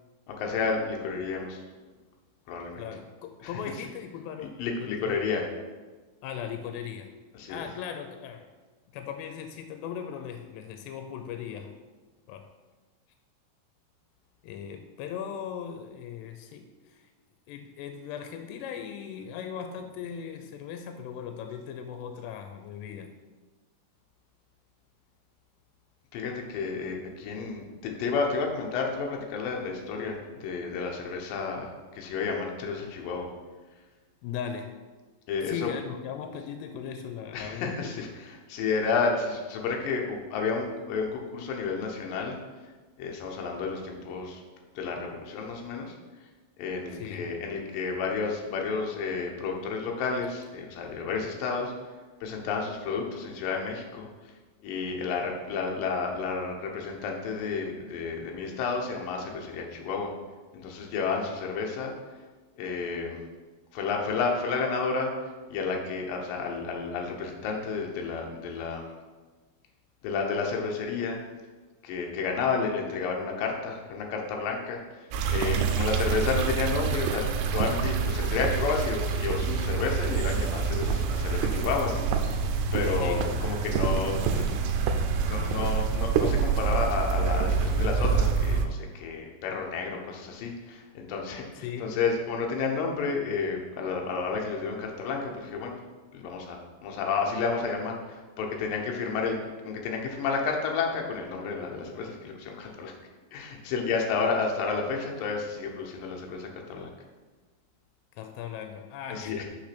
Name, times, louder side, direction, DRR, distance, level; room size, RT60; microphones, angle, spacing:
voice 1, 0.3-1.6 2.5-2.8 4.6-5.5 7.4-7.6 26.1-33.3 35.3-35.7 37.3-38.1 38.5-42.4 43.0-44.4 44.8-45.9 46.6-51.7 52.2-54.1 54.6-60.1 60.5-61.9 62.6-63.2 63.7-65.1 65.5-68.9 70.0-71.2 71.8-74.8 75.3-82.0 82.7-84.5 85.3-91.5 91.8-95.8 96.1-99.4 99.6-102.9 103.3-106.9 109.1-109.4, left 5 dB, 70° left, 1 dB, 2.4 m, -31 dB
voice 2, 2.8-5.2 6.2-7.1 7.5-8.5 8.9-11.7 12.3-12.5 14.4-17.1 17.5-23.1 34.2-34.7 35.4-38.1 46.9-47.3 83.0-83.3 91.5-92.0 108.1-109.4, left 8 dB, 90° left, 6 dB, 2.7 m, -38 dB
sound 1, 75.1-88.7, right 5 dB, 80° right, 2.6 m, -27 dB
6.1 x 6.1 x 6.0 m, 1.3 s
omnidirectional pair, 4.8 m